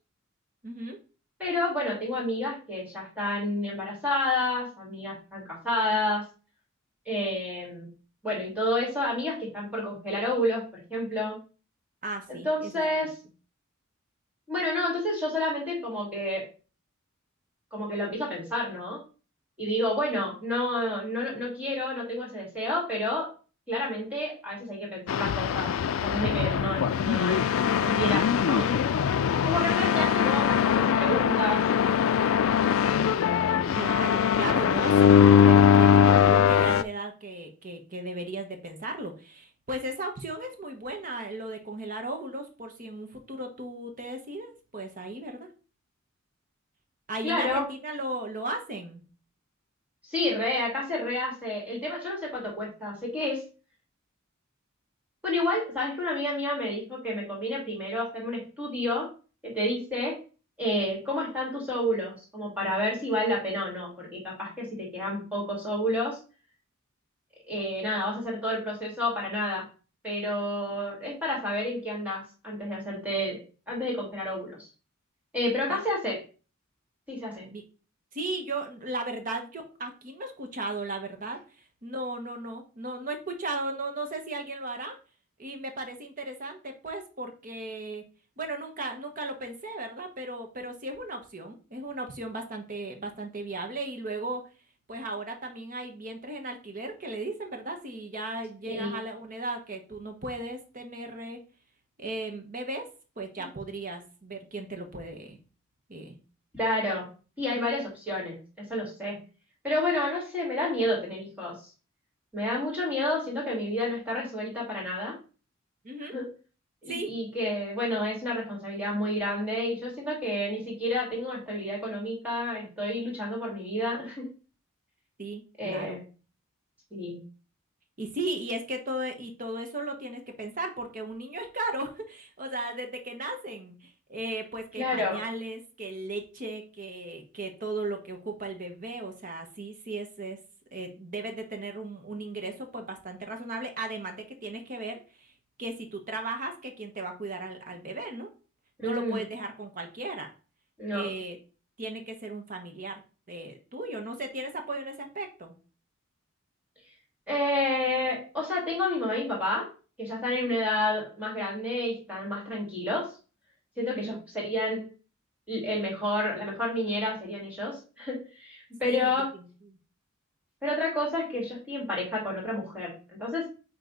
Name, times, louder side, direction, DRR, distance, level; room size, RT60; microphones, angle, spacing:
voice 1, 0.6-1.0 12.0-12.7 33.8-45.5 47.1-49.0 75.7-75.8 77.4-77.6 78.1-81.4 81.8-85.0 85.4-88.0 88.4-94.4 94.9-101.4 102.0-102.9 103.2-105.4 105.9-106.2 107.5-107.7 115.8-116.2 116.9-117.1 125.2-126.0 128.0-140.4 140.7-145.0 145.6-148.3 148.8-150.3 150.9-151.4 151.8-153.0 153.3-155.5 160.4-160.6 163.8-164.2 168.8-169.1 169.7-169.8, right 2 dB, 40° right, 5 dB, 1.3 m, -36 dB
voice 2, 1.4-6.3 7.1-7.9 8.2-11.4 12.3-13.1 14.5-16.4 17.7-19.0 19.6-23.3 23.7-25.8 26.0-27.4 27.8-28.7 29.5-31.7 47.2-47.7 50.0-53.5 55.2-59.1 59.4-60.2 60.6-66.2 67.5-69.7 70.0-74.7 75.3-76.2 77.1-77.5 98.7-99.0 106.5-107.1 107.4-109.2 109.6-111.6 112.3-115.2 116.1-116.3 116.8-124.3 125.6-126.0 126.9-127.2 134.8-135.2 148.8-149.2 150.8-151.1 157.3-159.7 160.0-163.1 163.8-164.9 165.5-169.3 170.6-173.5, left 1 dB, 5° right, -4 dB, 2.7 m, -30 dB
sound 1, 25.1-36.8, left 8 dB, 70° left, 0.3 m, -21 dB
9.4 x 3.3 x 4.0 m, 0.35 s
head